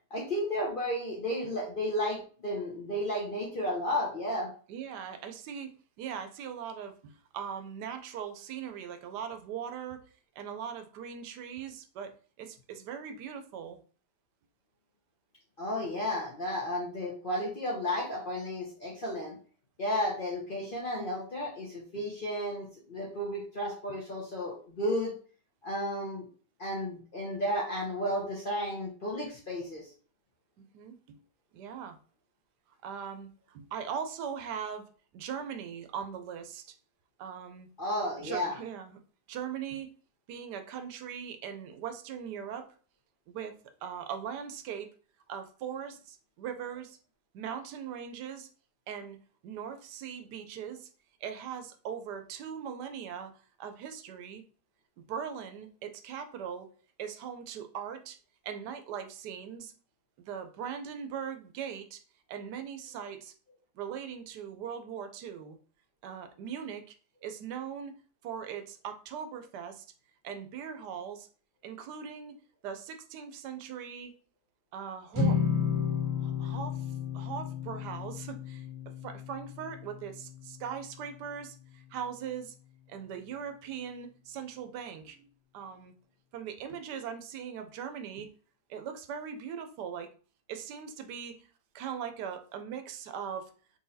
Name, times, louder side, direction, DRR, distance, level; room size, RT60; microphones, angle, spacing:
voice 1, 0.1-4.5 15.6-19.4 19.8-25.1 25.6-26.2 26.6-29.9 37.8-38.6, left 1 dB, 45° left, -3 dB, 0.7 m, -33 dB
voice 2, 4.7-5.7 6.0-10.0 10.4-13.8 21.9-22.0 30.6-31.2 31.5-32.0 32.8-34.9 35.1-36.7 37.2-37.7 38.2-39.0 39.3-39.9 40.3-42.7 43.3-43.5 43.8-44.9 45.3-47.0 47.3-48.5 48.9-49.2 49.4-50.9 51.2-53.3 53.6-54.4 55.1-56.7 57.0-58.2 58.4-59.7 60.3-62.0 62.3-63.3 63.7-65.6 66.0-67.0 67.2-67.9 68.2-69.9 70.2-71.3 71.6-72.4 72.6-74.1 74.7-75.4 76.2-78.7 79.0-82.5 82.9-85.3 85.5-85.9 86.3-88.3 88.7-90.1 90.5-91.5 91.7-93.5, right 8 dB, 80° right, 7 dB, 1.1 m, -40 dB
sound 1, 75.1-81.6, left 6 dB, 15° right, 0.8 m, -33 dB
3.9 x 3.1 x 2.6 m, 0.41 s
omnidirectional pair, 1.8 m